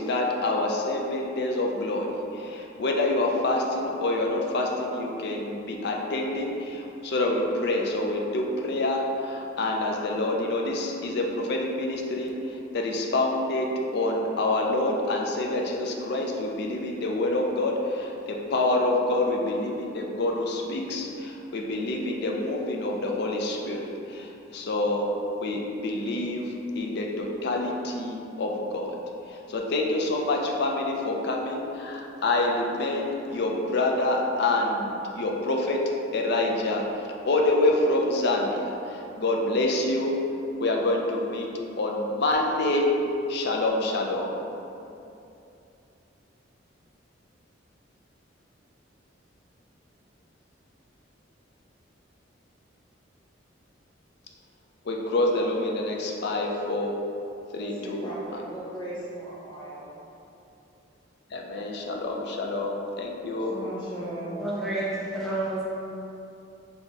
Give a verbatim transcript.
start our seven days of glory. Whether you are fasting or you are not fasting, you can be attending so that we pray. So we do prayer, and as the Lord, you know, this is a prophetic ministry that is founded on our Lord and Savior Jesus Christ. We believe in the Word of God, the power of God. We believe in the God who speaks. We believe in the moving of the Holy Spirit. So we believe in the totality of God. So thank you so much, family, for coming. I remain your brother and your prophet Elijah, all the way from Zambia. God bless you. We are going to meet on Monday. Shalom, shalom. We cross the room in the next five, four, three, two, one. Amen. Shalom, shalom. Thank you.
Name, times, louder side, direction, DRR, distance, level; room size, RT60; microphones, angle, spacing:
voice 1, 0.0-25.1 25.4-29.0 29.3-36.9 37.3-40.2 40.6-41.5 41.8-42.9 43.3-44.3 54.8-57.0 57.5-58.1 61.3-63.5, left 2 dB, 60° left, 0 dB, 0.5 m, -27 dB
voice 2, 57.6-59.9 63.5-64.4, right 1 dB, 25° left, -9 dB, 1.0 m, -37 dB
voice 3, 64.4-65.6, right 2 dB, ahead, -8 dB, 0.4 m, -29 dB
3.9 x 2.9 x 3.5 m, 2.8 s
head